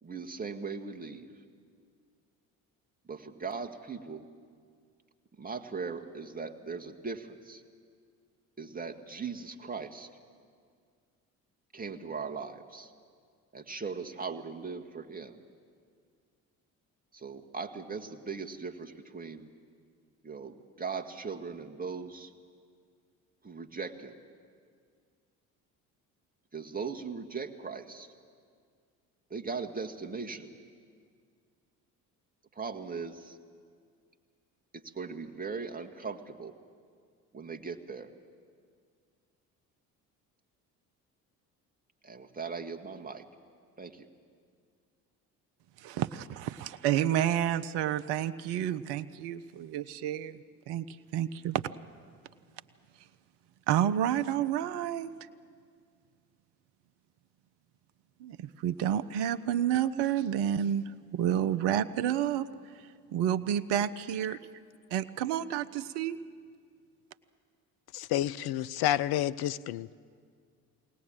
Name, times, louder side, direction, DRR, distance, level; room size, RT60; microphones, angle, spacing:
voice 1, 0.0-1.3 3.1-4.3 5.4-7.6 8.6-10.1 11.7-12.9 13.5-15.4 17.1-19.5 20.2-22.3 23.4-24.1 26.5-28.1 29.3-30.5 32.6-33.4 34.7-36.5 37.3-38.1 42.0-43.3 43.8-44.1, right 5 dB, 20° right, 3 dB, 1.8 m, -39 dB
voice 2, 45.8-50.4 50.7-51.6 53.7-55.1 58.2-62.5 63.1-64.4 64.9-66.2, right 10 dB, 65° right, 12 dB, 0.8 m, -30 dB
voice 3, 67.9-70.0, left 12 dB, 55° left, 17 dB, 0.7 m, -30 dB
21.5 x 18.5 x 8.9 m, 2.1 s
hypercardioid pair, 55°, 44 cm